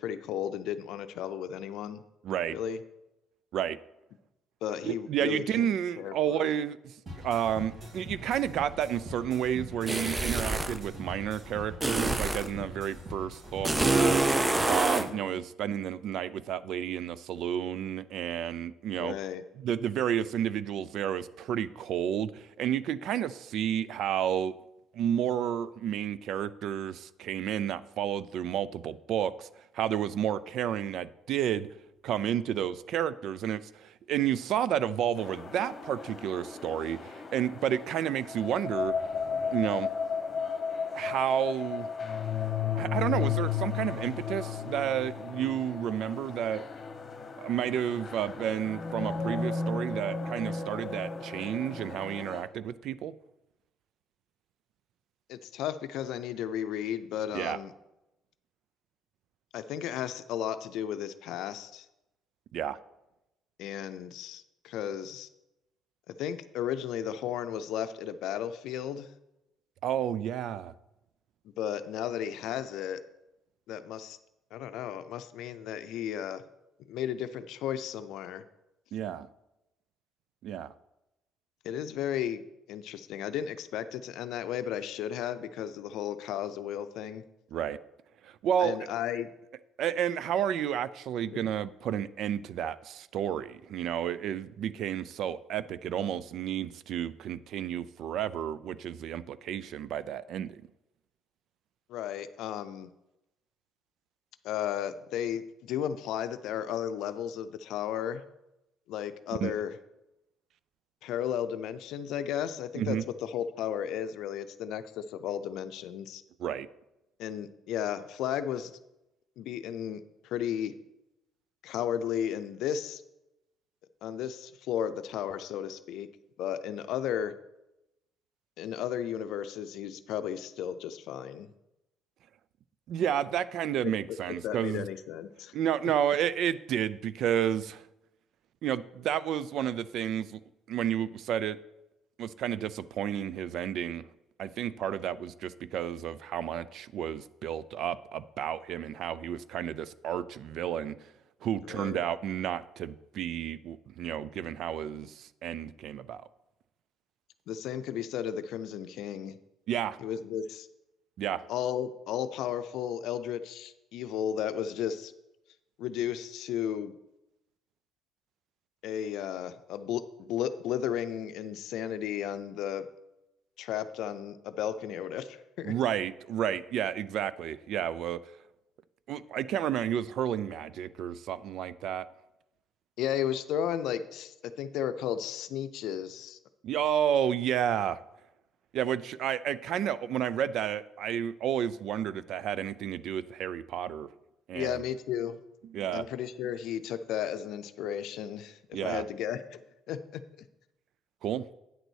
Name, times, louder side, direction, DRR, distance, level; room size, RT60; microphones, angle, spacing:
voice 1, 0.0-2.0 2.5-2.8 4.6-6.5 15.0-15.4 19.0-19.4 55.3-57.7 59.5-61.9 63.6-65.3 66.1-69.1 71.6-73.0 73.7-74.2 74.5-76.4 76.9-78.4 81.6-82.4 82.7-87.2 88.6-89.3 91.3-91.4 101.9-102.9 104.4-108.2 108.9-109.7 111.0-113.0 113.2-116.2 117.2-118.7 119.4-120.7 121.6-123.0 124.0-126.1 126.4-127.3 128.6-131.5 133.8-134.2 134.4-135.5 151.6-152.0 157.5-159.4 160.0-160.7 161.5-165.1 165.8-166.9 168.8-172.9 173.6-175.7 183.0-186.4 194.5-195.4 195.9-199.6 199.9-200.2, left 9 dB, 75° left, 11 dB, 0.5 m, -34 dB
voice 2, 2.2-2.6 3.5-3.8 4.8-14.3 14.6-19.1 19.6-24.5 24.9-29.5 29.7-31.7 32.0-38.9 39.5-39.9 40.9-41.9 42.7-46.7 47.4-53.1 57.3-57.6 62.5-62.8 69.8-70.7 78.9-79.3 80.4-80.7 87.5-87.8 88.2-88.8 89.8-100.6 109.4-109.5 112.8-113.0 116.4-116.7 132.9-134.9 135.5-137.9 138.6-140.4 140.7-141.6 142.2-144.1 144.4-151.0 151.4-156.2 159.7-160.0 161.2-161.5 175.6-178.2 179.1-182.1 186.6-188.0 188.7-194.1 194.5-194.8 195.7-196.1 198.7-199.0 201.2-201.4, right 9 dB, 65° right, 17 dB, 0.3 m, -31 dB
sound 1, 7.1-15.1, equal, 45° right, 1.8 m, -43 dB
sound 2, 9.9-10.8 11.8-12.5 13.6-15.1, right 2 dB, 15° right, 0.6 m, -26 dB
sound 3, 35.2-52.4, left 6 dB, 35° left, 1.2 m, -34 dB
9.2 x 4.0 x 6.3 m, 0.91 s
cardioid pair, 100°, 0 cm